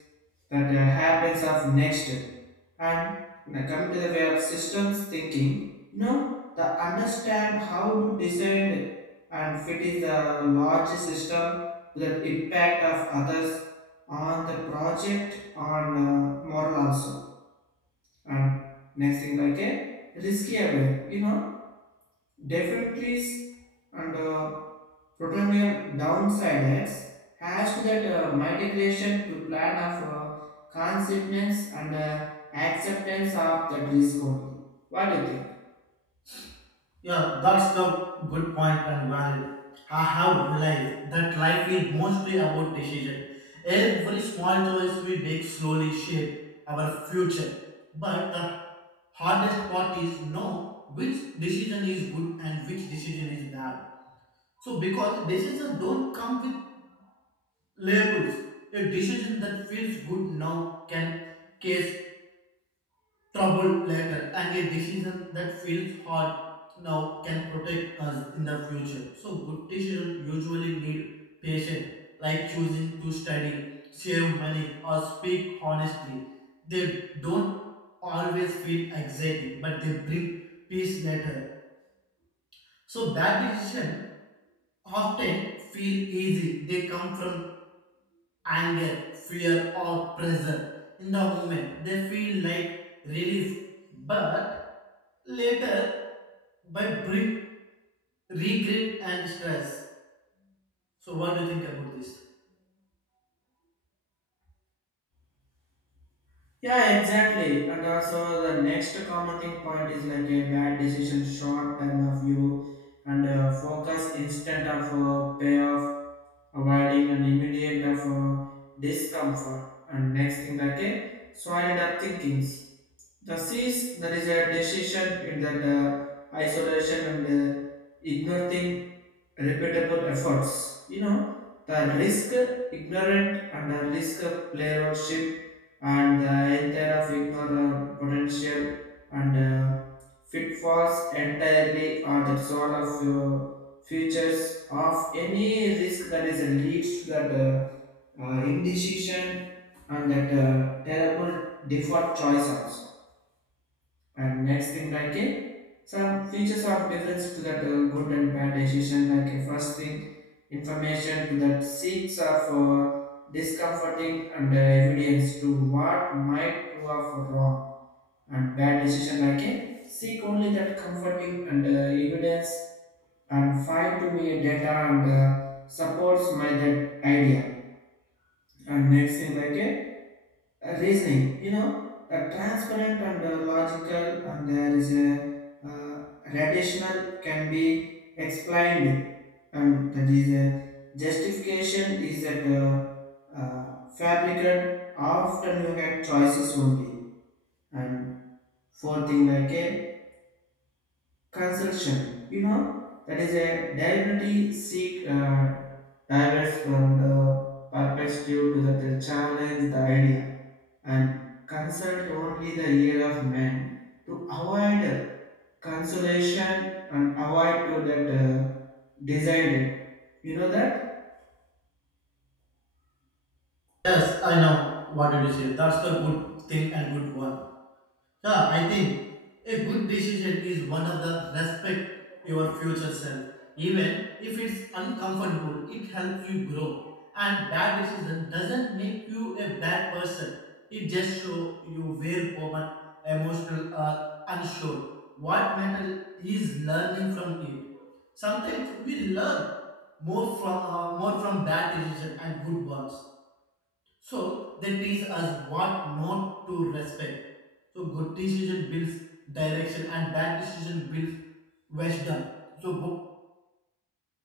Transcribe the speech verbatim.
that uh, happens of next. And when coming to the way of systems thinking, you know, the understand how to decide and fit is the large system that impact of others on the project on uh, moral also. And next thing like a risky aware, you know, definitely s- and uh, potential downsides has to that uh, mitigation to plan of uh, consequence and uh, acceptance of that risk only. What do you think? Yeah, that's the good point and valid. I have realized that life is mostly about decision. Every small choice we make slowly shape our future. But the hardest part is know which decision is good and which decision is bad. So because decisions don't come with labels, a decision that feels good now can cause trouble later, and a decision that feels hard now can protect us in the future. So good decisions usually need patience, like choosing to study, save money, or speak honestly. They don't always feel exciting, but they bring peace later. So bad decisions often feel easy. They come from anger, fear, or pressure. In the moment, they feel like relief, but later, but bring regret and stress. So, what do you think about this? Yeah, exactly. And also the next common thing point is like a bad decision, short term of view, and uh, focus instant of uh, payoff, avoiding an immediate of uh, discomfort. And next thing like a solid up thinkings. The sees there is a decision in that uh, isolation and uh, ignoring repeatable efforts. You know, the risk ignorant and the risk playership and the entire of ignore uh, potential and uh, pitfalls entirely or that sort of uh, futures of any risk that is uh, leads to that uh, uh, indecision and that uh, terrible default choice also. And next thing like a some features of difference to that uh, good and bad decision like a first thing information to that seeks of uh, discomforting and uh, evidence to what might prove of wrong and bad decision like a seek only that comforting and uh, evidence and find to me a data and uh, supports my that idea. And next thing like a uh, reasoning, you know, the transparent and uh, logical, and there is a uh, rational can be explained, and that is a justification is that uh, uh, fabricated often you get choices only. And fourth thing like a consultation, you know, that is a deliberately seek uh, diverse from the perspective to the challenge the idea and consult only the ear of men to avoid consolation and avoid to that uh, designed it. You know that? Yes, I know. What did you say? That's the good thing and good one. Yeah, I think a good decision is one of the respect your future self. Even if it's uncomfortable, it helps you grow. And bad decision doesn't make you a bad person. It just show you where common, emotional, or unsure. What matters is learning from it. Sometimes we learn more from uh, more from bad decisions and good ones. So they teach us what not to respect. So good decision builds direction and bad decision builds wisdom. So go-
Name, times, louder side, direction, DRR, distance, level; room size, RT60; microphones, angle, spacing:
voice 1, 0.5-2.3 2.8-3.1 3.5-5.6 5.9-8.9 9.3-11.6 11.9-13.6 14.1-17.2 18.2-19.8 20.1-21.5 22.4-23.4 23.9-24.6 25.2-27.0 27.4-30.4 30.7-34.5 34.9-35.5 106.6-112.7 113.0-115.9 116.5-118.5 118.8-121.0 121.4-122.6 123.2-126.0 126.3-127.6 128.0-128.9 129.4-131.3 131.7-135.3 135.8-138.7 139.1-139.9 140.3-143.5 143.9-147.8 148.1-149.5 149.9-152.8 154.1-155.4 155.9-160.1 160.5-162.9 163.3-167.5 168.3-169.6 169.9-172.6 173.3-177.6 178.6-179.8 180.6-181.8 182.1-185.3 185.6-187.8 188.2-189.1 189.5-192.9 193.3-197.0 197.7-198.1 198.8-199.8 201.3-202.8 203.1-205.7 206.1-210.4 210.8-213.7 214.1-215.0 215.6-218.5 219.0-219.7 220.2-220.8, left 1 dB, 20° left, -11 dB, 0.7 m, -26 dB
voice 2, 37.0-39.5 39.9-46.3 46.7-47.5 47.9-48.5 49.1-53.8 54.6-56.6 57.8-58.4 58.7-61.1 61.6-61.9 63.3-66.4 66.8-71.1 71.4-71.9 72.2-73.6 73.9-76.2 76.6-77.5 78.0-80.3 80.7-81.4 82.9-84.0 84.8-85.5 85.7-87.4 88.4-89.0 89.3-90.6 91.0-92.7 93.0-93.5 93.9-94.5 95.2-95.9 96.6-97.3 98.3-99.8 101.1-102.1 223.8-227.4 228.2-229.0 229.4-233.2 233.6-240.3 240.7-242.7 243.0-244.8 245.2-247.6 248.2-249.5 250.0-253.0 254.1-257.1 257.7-258.9 259.3-261.1 261.7-262.3 262.5-262.9, equal, 15° right, -10 dB, 1.1 m, -28 dB
2.3 x 2.3 x 2.6 m, 1.1 s
wide cardioid pair, 145°, 40 cm